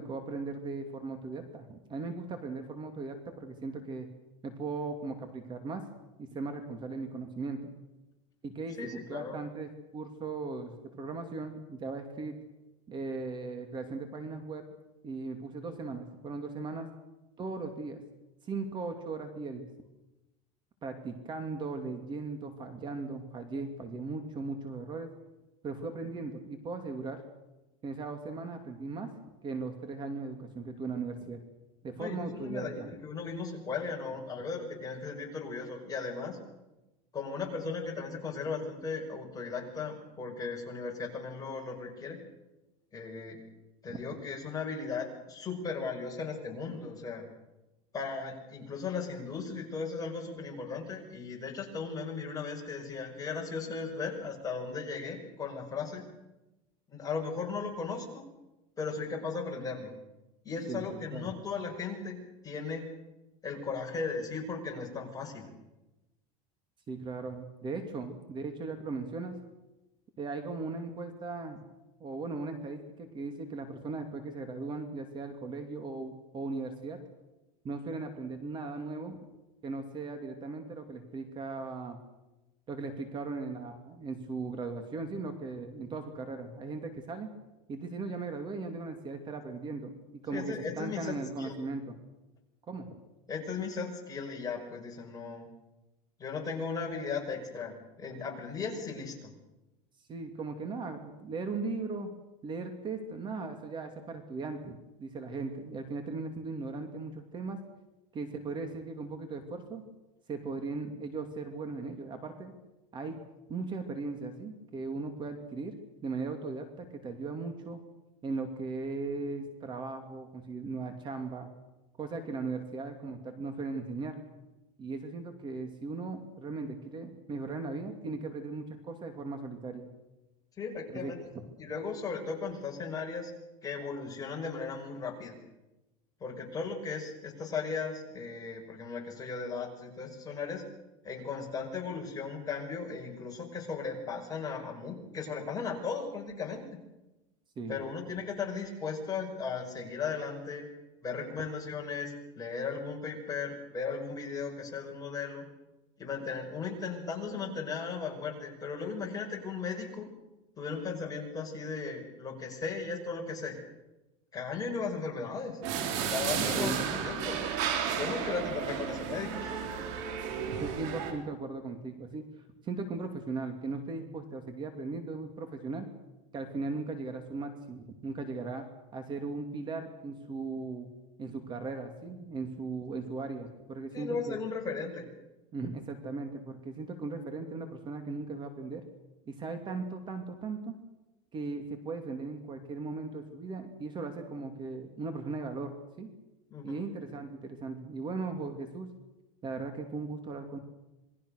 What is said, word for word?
puedo aprender de forma autodidacta. A mí me gusta aprender de forma autodidacta porque siento que me puedo como que aplicar más y ser más responsable en mi conocimiento. Y que hice sí, sí, claro. bastantes cursos de programación, JavaScript, eh, creación de páginas web, y me puse dos semanas. Fueron dos semanas todos los días, cinco, ocho horas diarias, practicando, leyendo, fallando, fallé, fallé mucho, muchos errores, pero fui aprendiendo y puedo asegurar que en esas dos semanas aprendí más que en los tres años de educación que tuve en la universidad. De forma autodidacta. Que uno mismo se cuelga, ¿no? Algo de lo que tienes que sentirte orgulloso. Y además, como una persona que también se considera bastante autodidacta, porque su universidad también lo, lo requiere, eh, te digo que es una habilidad súper valiosa en este mundo. O sea, para incluso las industrias y todo eso es algo súper importante. Y de hecho, hasta un meme miré una vez que decía: qué gracioso es ver hasta dónde llegué con la frase. A lo mejor no lo conozco, pero soy capaz de aprenderlo. Y eso sí, es algo que no toda la gente tiene el coraje de decir porque no es tan fácil. Sí, claro. De hecho, de hecho ya que lo mencionas, eh, hay como una encuesta, o bueno, una estadística que dice que las personas después que se gradúan, ya sea del colegio o, o universidad, no suelen aprender nada nuevo que no sea directamente lo que le explica lo que le explicaron en, la, en su graduación, sino que en toda su carrera. Hay gente que sale y te dice: no, ya me gradué y ya no tengo necesidad de estar aprendiendo. Y como sí, que este, se estancan este en el conocimiento. ¿Cómo? Este es mi soft skill y ya, pues dicen: no, yo no tengo una habilidad extra. Aprendí eso y listo. Sí, como que nada, leer un libro, leer texto, nada, eso ya eso es para estudiantes, dice la gente. Y al final termina siendo ignorante en muchos temas que se podría decir que con un poquito de esfuerzo se podrían ellos ser buenos en ellos. Aparte, hay muchas experiencias ¿sí? que uno puede adquirir de manera autodidacta que te ayuda mucho en lo que es trabajo, conseguir nueva chamba, cosas que en la universidad como tal no suelen enseñar. Y eso siento que si uno realmente quiere mejorar en la vida, tiene que aprender muchas cosas de forma solitaria. Sí, efectivamente. Sí. Y luego, sobre todo cuando estás en áreas que evolucionan de manera muy rápida. Porque todo lo que es estas áreas, eh, por ejemplo la que estoy yo de datos y todas estas son áreas en constante evolución, cambio e incluso que sobrepasan a, a, que sobrepasan a todos prácticamente. Sí. Pero uno tiene que estar dispuesto a, a seguir adelante, ver recomendaciones, leer algún paper, ver algún video que sea de un modelo y mantener, uno intentándose mantener a la vanguardia. Pero luego imagínate que un médico tuviera un pensamiento así de lo que sé y esto es lo que sé. Cada año hay nuevas enfermedades. Cada año hay nuevos conocimientos. Yo no quiero tratar con ese médico. Estoy cien por ciento de acuerdo contigo. Así, siento que un profesional que no esté dispuesto a seguir aprendiendo es un profesional que al final nunca llegará a su máximo, nunca llegará a ser un pilar en su, en su carrera, ¿sí? en, su, en su área. Porque sí, no va a ser un referente. Exactamente, porque siento que un referente es una persona que nunca va a aprender y sabe tanto, tanto, tanto que se puede defender en cualquier momento de su vida y eso lo hace como que una persona de valor, ¿sí? Uh-huh. Y es interesante, interesante. Y bueno, Jesús, la verdad que fue un gusto hablar con,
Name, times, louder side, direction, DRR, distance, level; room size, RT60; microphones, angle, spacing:
voice 1, 0.0-4.1 4.4-5.8 6.2-7.6 8.4-12.4 12.9-14.6 15.0-16.9 17.4-18.0 18.4-19.7 20.8-25.1 25.6-27.2 27.8-29.1 29.4-31.4 31.8-32.9 43.9-44.0 60.7-61.3 66.9-69.4 70.2-71.6 72.0-77.0 77.6-79.2 79.6-82.0 82.7-87.3 87.7-91.9 92.7-92.9 100.1-102.1 102.4-107.6 108.1-109.8 110.3-112.5 112.9-113.2 113.5-115.8 116.0-117.8 118.2-121.5 122.0-124.2 124.8-129.9 130.9-131.1 147.6-147.8 166.6-166.9 170.6-172.2 172.6-175.9 176.3-178.7 178.9-180.9 181.2-184.4 185.5-188.8 189.3-190.7 191.3-196.1 196.6-198.9 199.4-200.6, right 3 dB, 30° right, 6 dB, 2.6 m, -38 dB
voice 2, 8.8-9.4 32.0-36.4 37.1-42.2 42.9-43.4 43.8-47.3 47.9-56.0 56.9-58.2 58.8-59.9 60.4-62.2 62.4-62.9 63.4-65.5 90.3-91.6 93.3-95.5 96.2-99.3 130.6-131.2 131.6-133.3 133.6-135.4 136.2-140.6 141.0-146.6 147.7-150.7 151.0-155.5 156.0-160.1 160.6-163.6 164.3-165.6 166.1-167.4 167.9-169.6 183.9-185.1 196.5-196.9, left 5 dB, 20° left, 1 dB, 5.5 m, -36 dB
sound 1, 165.6-171.1, right 7 dB, 70° right, 4.4 m, -33 dB
27.0 x 21.5 x 6.6 m, 1.0 s
supercardioid pair, 145°, 16 cm